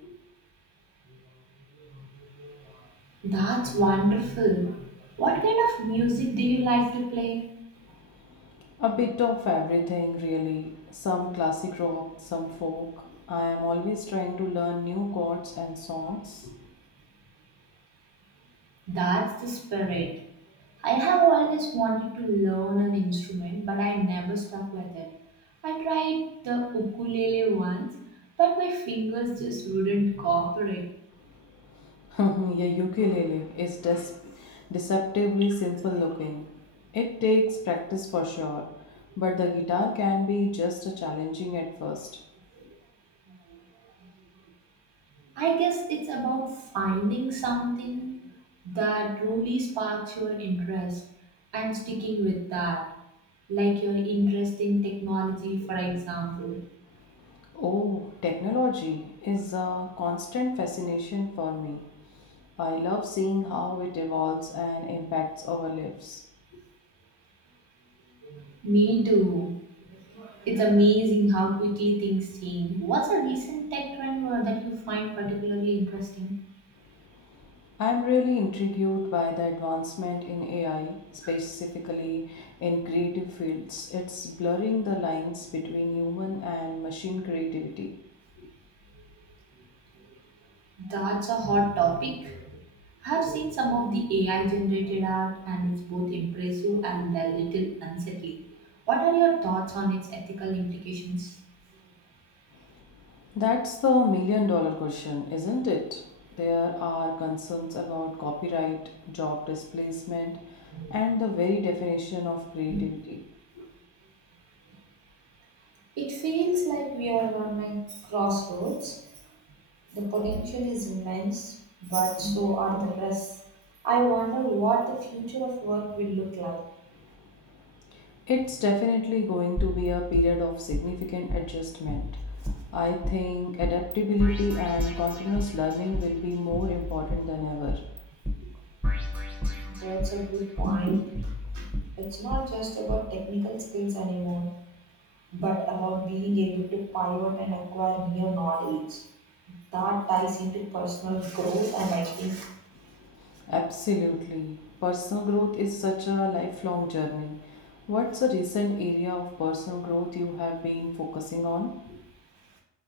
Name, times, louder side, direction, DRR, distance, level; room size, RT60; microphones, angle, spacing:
voice 1, 1.9-2.7 3.2-4.8 5.2-7.4 18.9-20.1 20.8-25.1 25.6-27.9 28.4-30.8 45.4-46.5 46.7-48.1 48.6-51.0 51.5-52.8 53.5-56.6 68.3-69.5 69.9-76.3 81.2-81.3 90.9-92.6 93.0-98.3 98.9-101.3 110.7-110.9 112.7-112.8 116.0-118.9 119.9-121.5 121.8-123.3 123.8-126.6 139.8-141.0 141.5-141.7 142.0-144.5 145.3-149.0 149.5-152.5, right 2 dB, 55° right, 0 dB, 1.1 m, -27 dB
voice 2, 8.3-16.5 31.7-36.5 36.9-42.1 57.2-61.8 62.1-66.2 77.8-87.9 88.4-88.5 103.3-106.1 106.4-113.2 113.6-113.7 127.9-137.8 153.0-162.0, left 3 dB, 40° left, 1 dB, 0.5 m, -28 dB
sound 1, 129.6-131.0 131.3-131.4 131.9-133.1 133.6-133.9 134.2-136.0 136.5-138.0 138.2-138.4 138.8-140.2 140.6-142.4 142.9-143.0, left 1 dB, 5° right, 0.8 m, -31 dB
4.0 x 2.8 x 2.4 m, 0.82 s
hypercardioid pair, 55°, 49 cm